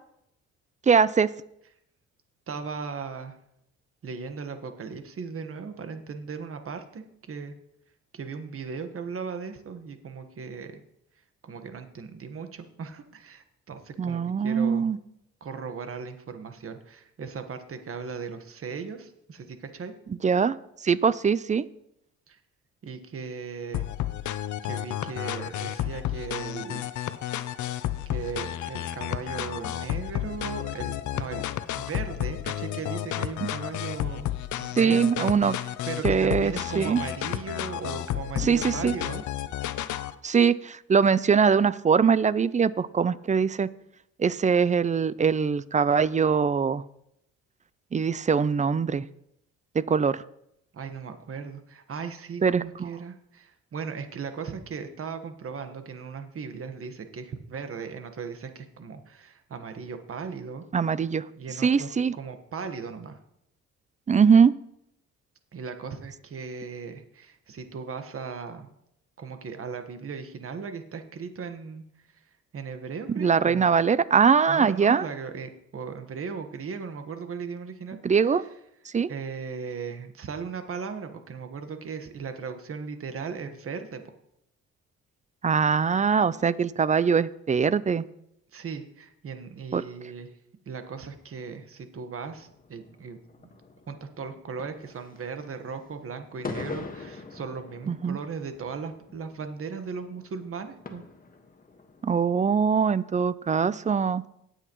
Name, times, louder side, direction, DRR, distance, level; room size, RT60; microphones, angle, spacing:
voice 1, 0.9-1.3 14.0-15.0 20.1-20.6 20.8-21.7 33.4-33.5 34.8-35.6 36.0-37.0 38.4-38.9 40.2-43.7 44.2-46.8 47.9-49.1 49.7-50.2 52.4-52.9 60.7-61.2 61.6-62.1 64.1-64.5 73.1-75.1 78.0-78.4 78.9-79.1 85.4-88.0 89.7-89.8 97.9-98.2 102.0-104.2, right 6 dB, 25° right, 18 dB, 0.4 m, -22 dB
voice 2, 2.5-3.4 4.0-7.5 8.1-10.7 11.4-14.9 15.4-19.9 22.3-22.4 22.8-23.8 24.6-26.9 27.7-31.5 31.7-34.3 34.6-35.3 35.6-39.2 50.7-60.6 61.4-63.2 65.5-68.7 69.2-71.8 72.5-73.7 74.5-78.3 79.1-84.0 88.5-90.3 90.7-93.5 93.9-101.0, right 5 dB, 45° right, 7 dB, 1.4 m, -37 dB
sound 1, 23.7-40.1, left 12 dB, 75° left, 0.6 m, -32 dB
sound 2, 92.3-102.2, left 4 dB, 30° left, 1.5 m, -43 dB
18.0 x 8.1 x 3.1 m, 0.77 s
cardioid pair, 90°, 30 cm